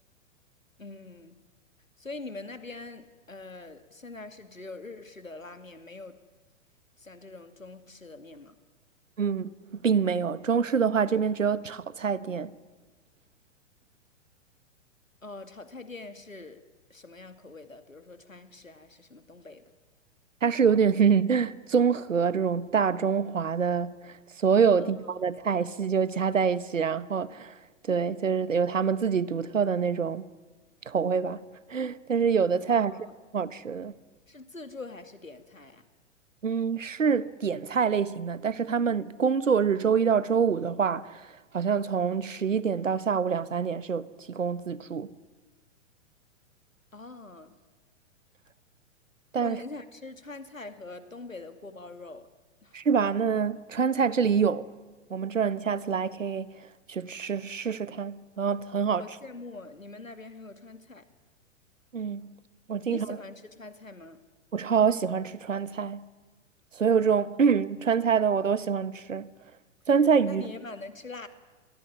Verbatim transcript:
嗯，所以你们那边呃现在是只有日式的拉面，没有像这种中式的面吗？嗯，并没有。中式的话，这边只有炒菜店。呃，炒菜店是什么样口味的？比如说川式还是什么东北的？它是有点综合这种大中华的所有地方的菜系就加在一起，然后对，就是有他们自己独特的那种口味吧。但是有的菜还是很好吃的。是自助还是点菜呀？嗯，是点菜类型的，但是他们工作日周一到周五的话，好像从十一点到下午两三点是有提供自助，哦，我但是很想吃川菜和东北的锅包肉。是吧？那川菜这里有，我们这儿你下次来可以去吃试试看，然后很好好吃。羡慕你们那边还有川菜。嗯，我经你喜常，欢吃川菜吗？我超喜欢吃川菜，所有这种川菜的我都喜欢吃，川菜鱼。那你也蛮能吃辣的。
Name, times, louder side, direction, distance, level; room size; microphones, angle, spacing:
voice 1, 0.8-1.4 2.0-6.2 7.0-8.6 15.2-16.6 16.9-19.6 24.8-25.0 32.7-33.1 34.3-35.8 46.9-47.6 49.4-52.3 52.6-52.8 59.0-61.1 62.9-64.2 70.3-71.3, left 3 dB, 85° left, 2.4 m, -43 dB
voice 2, 9.2-9.5 9.8-12.5 20.4-27.5 27.9-30.3 30.9-31.4 31.7-33.0 33.3-33.9 36.4-41.3 41.5-45.1 49.3-49.6 52.7-54.7 55.1-56.6 56.9-59.0 61.9-62.3 62.7-63.2 64.5-66.0 66.7-69.3 69.9-70.5, right 6 dB, 75° right, 1.3 m, -26 dB
28.0 x 22.0 x 9.7 m
figure-of-eight pair, 110°, 39 cm